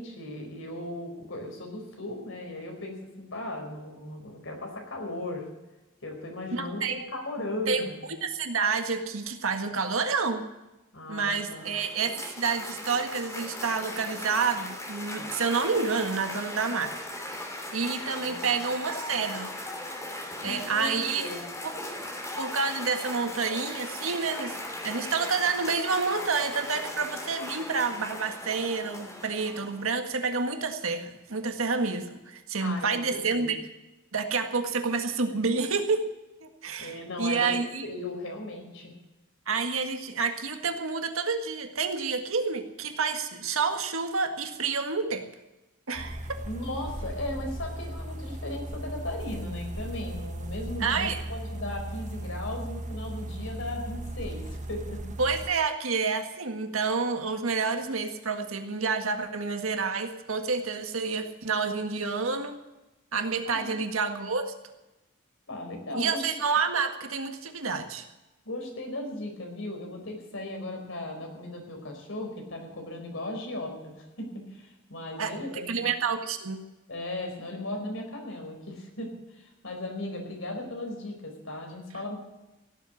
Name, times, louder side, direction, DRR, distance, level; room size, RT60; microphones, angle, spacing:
voice 1, 0.0-5.5 6.0-8.0 10.9-11.7 18.1-18.5 20.4-21.4 32.6-33.5 36.8-37.5 37.8-38.9 46.5-55.2 63.5-63.8 65.5-66.2 68.4-75.8 76.9-82.2, left 1 dB, 65° left, 2 dB, 4.6 m, -37 dB
voice 2, 6.5-7.1 7.7-7.8 8.2-10.4 11.1-16.9 17.3-19.5 20.4-21.3 21.6-21.7 22.4-24.6 24.8-33.6 34.1-36.0 36.4-37.9 39.5-45.2 45.9-46.3 50.8-51.2 55.2-62.6 63.1-64.5 65.9-68.0 75.2-75.3 75.7-76.6, right 4 dB, 75° right, 6 dB, 1.8 m, -29 dB
Cheering / Applause, 11.4-30.0, left 1 dB, 15° left, 3.0 m, -38 dB
sound 1, 45.9-55.5, right 1 dB, 35° right, 1.4 m, -37 dB
16.5 x 7.9 x 10.0 m, 1.0 s
head